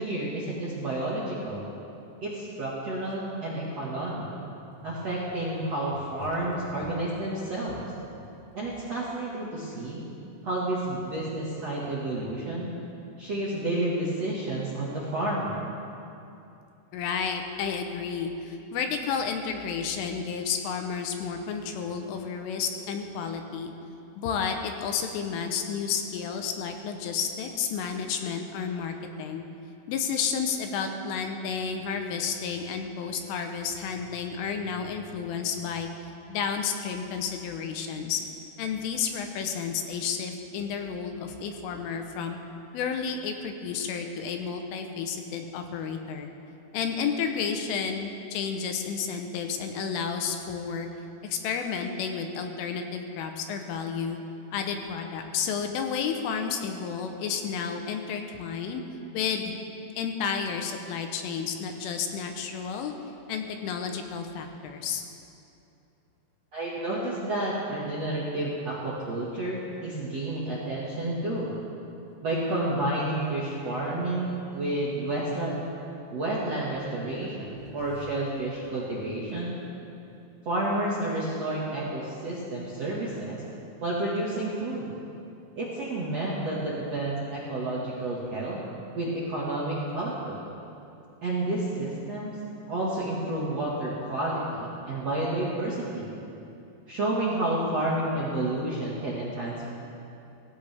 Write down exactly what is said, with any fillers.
Fear isn't just biological, it's structural and economic, affecting how farms organize themselves. And it's fascinating to see how this business side evolution shapes daily decisions on the farm. Right, I agree. Vertical integration gives farmers more control over risk and quality, but it also demands new skills like logistics, management, or marketing. Decisions about planting, harvesting, and post harvest handling are now influenced by downstream considerations, and this represents a shift in the role of a farmer from purely a producer to a multifaceted operator. And integration changes incentives and allows for experimenting with alternative crops or value added products. So the way farms evolve is now intertwined with entire supply chains, not just natural and technological factors. I've noticed that regenerative aquaculture is gaining attention too. By combining fish farming with wetland, wetland restoration or shellfish cultivation, farmers are restoring ecosystem services while producing food. It's a method that blends ecological health with economic output. And these systems also improve water quality and biodiversity, showing how farming evolution can enhance.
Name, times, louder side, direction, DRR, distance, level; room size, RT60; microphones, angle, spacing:
voice 1, 0.0-1.6 2.2-4.3 4.8-7.8 8.5-10.0 10.4-12.7 13.2-15.6 66.5-71.5 72.2-75.6 76.1-79.6 80.4-83.4 83.8-84.9 85.6-88.6 89.0-90.4 91.2-92.4 92.7-96.1 96.9-99.7, right 1 dB, 55° right, -7 dB, 1.8 m, -30 dB
voice 2, 16.9-23.7 24.2-29.4 29.9-35.9 36.3-38.2 38.6-42.4 42.7-46.3 46.7-50.9 51.2-54.2 54.5-58.8 59.1-59.6 60.0-62.9 63.3-65.0, left 6 dB, 75° left, 4 dB, 3.5 m, -31 dB
23.0 x 16.5 x 3.6 m, 2.7 s
omnidirectional pair, 6.0 m